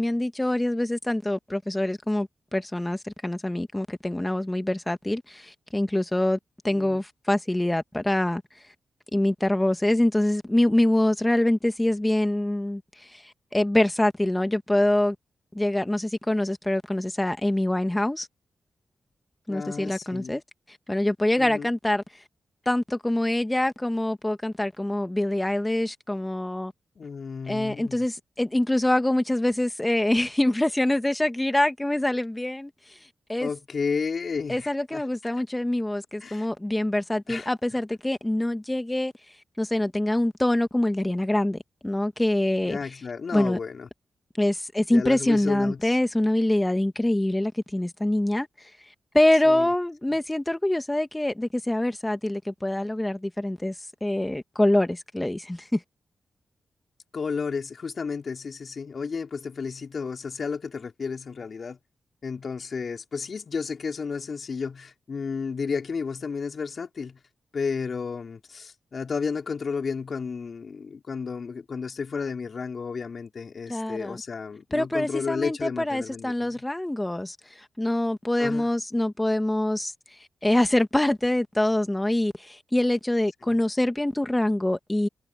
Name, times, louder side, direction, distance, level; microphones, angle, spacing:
voice 1, 0.0-6.4 6.6-8.4 9.1-12.8 13.1-13.2 13.5-15.2 15.5-18.3 19.5-20.4 20.9-22.0 22.7-26.7 27.5-32.7 33.3-33.5 34.5-39.1 39.6-42.8 43.3-43.6 44.4-48.5 49.1-53.7 54.0-55.8 73.7-74.2 74.7-77.4 77.8-79.9 80.4-85.1, left 1 dB, 15° left, 2.2 m, -25 dB
voice 2, 6.7-7.0 19.5-20.4 21.4-21.7 27.0-28.0 33.4-35.0 35.3-35.4 36.2-36.5 37.3-37.5 42.6-43.9 44.9-46.0 49.4-49.7 57.1-61.8 62.2-67.2 67.5-76.6 78.4-78.7 83.5-83.6, left 5 dB, 60° left, 4.2 m, -32 dB
supercardioid pair, 45°, 0 cm